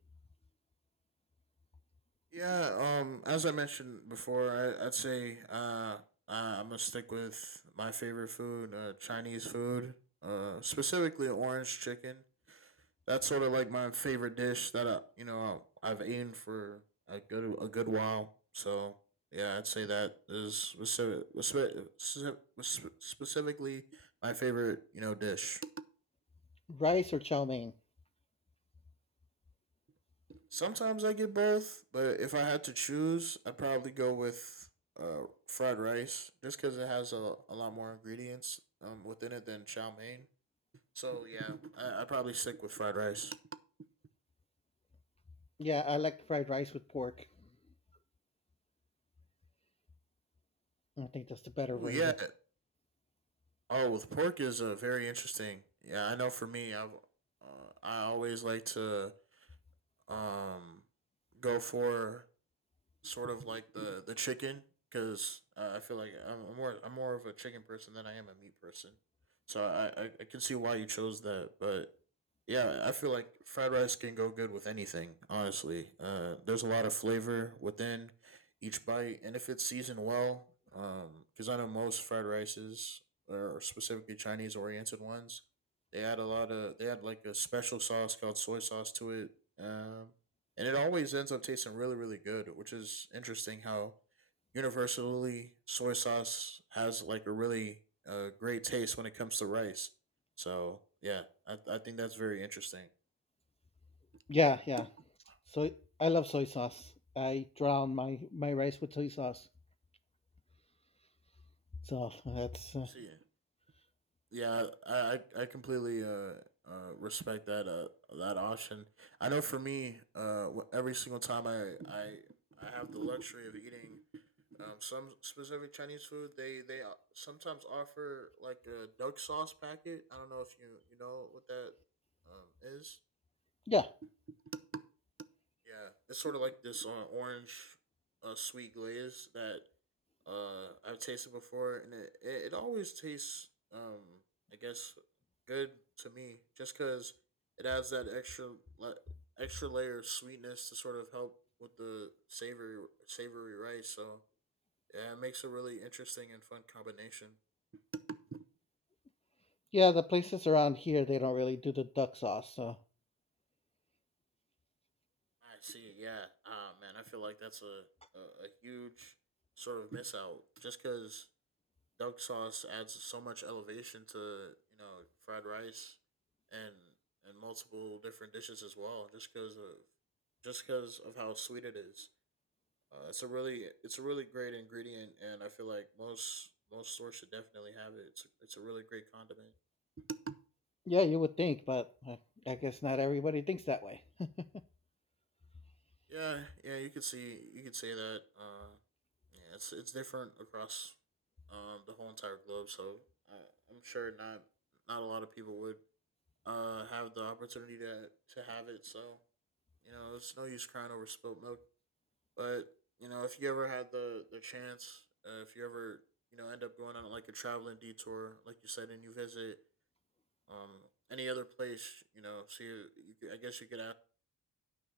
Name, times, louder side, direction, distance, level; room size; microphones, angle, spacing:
voice 1, 2.3-6.0 6.3-9.9 10.2-12.7 13.1-16.8 17.1-18.3 18.5-18.9 19.3-25.7 30.3-34.7 35.0-40.3 41.0-43.4 51.7-52.3 53.7-57.0 57.4-59.1 60.1-60.8 61.3-62.2 63.0-64.6 64.9-68.9 69.5-71.9 72.5-80.4 80.7-83.0 83.3-85.4 85.9-89.3 89.6-90.1 90.6-93.9 94.5-97.8 98.0-99.9 100.4-102.9 105.3-105.4 112.9-113.2 114.3-122.2 122.6-124.0 124.6-131.7 132.3-133.0 134.7-134.8 135.7-137.7 138.2-139.6 140.3-144.2 144.6-144.9 145.5-145.7 146.0-147.1 147.6-148.9 149.4-151.3 151.6-154.2 154.9-157.3 158.3-158.4 165.4-167.9 168.1-169.1 169.6-171.3 172.0-176.0 176.5-176.9 177.2-179.8 180.4-182.1 182.9-189.5 190.3-190.4 196.1-198.8 199.3-200.9 201.5-203.0 203.3-204.4 204.9-205.8 206.4-208.1 208.4-209.2 209.8-211.6 212.4-212.6 213.0-216.0 216.3-219.6 220.5-223.9, right 4 dB, 30° right, 0.8 m, -39 dB
voice 2, 26.7-27.7 45.6-47.3 51.0-52.1 104.3-104.9 105.5-105.7 106.0-109.5 111.8-112.9 133.7-133.9 159.7-162.8 190.9-192.2 192.5-194.5, left 3 dB, 15° left, 0.3 m, -33 dB
9.6 x 5.4 x 6.3 m
wide cardioid pair, 70°, 42 cm